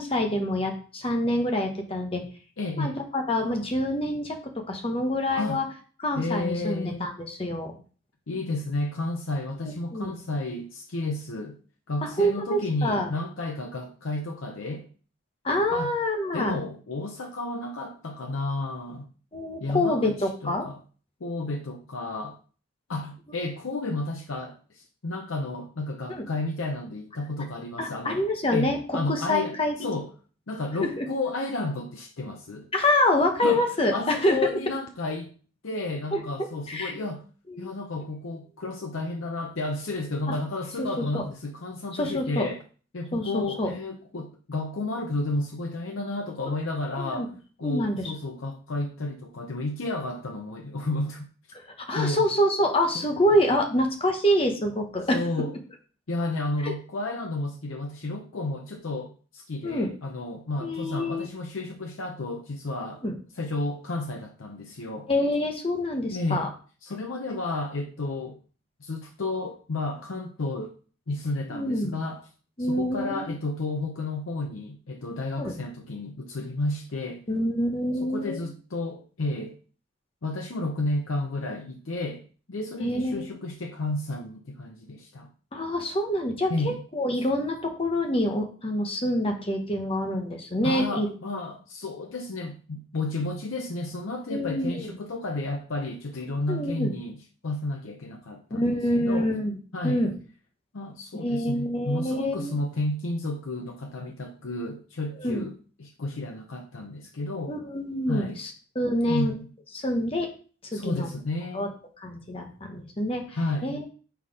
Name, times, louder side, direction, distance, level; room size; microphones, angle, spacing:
voice 1, 0.0-2.2 2.8-5.6 6.0-7.7 9.6-10.1 12.0-13.1 15.4-16.6 19.3-20.7 26.1-26.2 27.8-29.9 30.8-31.1 32.7-34.6 36.1-36.2 36.7-37.0 37.5-37.7 40.8-40.9 41.1-41.2 42.0-42.5 43.1-43.7 46.9-47.3 47.6-48.1 51.9-55.2 56.6-56.7 59.6-59.9 60.6-61.3 63.0-63.1 65.1-66.5 71.5-71.9 72.6-73.3 75.4-75.5 77.3-78.4 82.8-83.3 85.5-91.1 94.3-94.9 96.5-96.9 98.5-99.5 99.8-100.1 101.2-102.6 105.2-105.5 107.5-109.3 109.7-110.3 110.7-111.1 111.5-111.7 112.0-113.9, left 1 dB, 25° left, 1.1 m, -26 dB
voice 2, 2.6-3.0 5.4-5.6 6.2-7.1 8.3-11.6 11.9-14.9 15.7-15.9 16.3-19.1 19.6-20.8 21.2-22.4 22.9-28.2 28.5-30.1 30.5-32.7 33.4-35.3 35.6-37.2 37.6-42.6 42.9-47.3 47.6-51.3 51.9-52.3 52.9-53.0 53.3-53.4 55.1-55.5 56.1-63.0 63.4-65.1 66.1-66.5 66.8-68.4 68.8-70.7 71.1-72.2 72.6-77.3 78.0-79.6 80.2-85.3 86.5-86.8 90.6-99.3 99.7-100.1 100.7-107.6 108.1-108.4 109.1-109.3 110.7-111.7 113.3-113.8, left 2 dB, 80° left, 0.7 m, -32 dB
5.7 x 4.2 x 4.8 m
head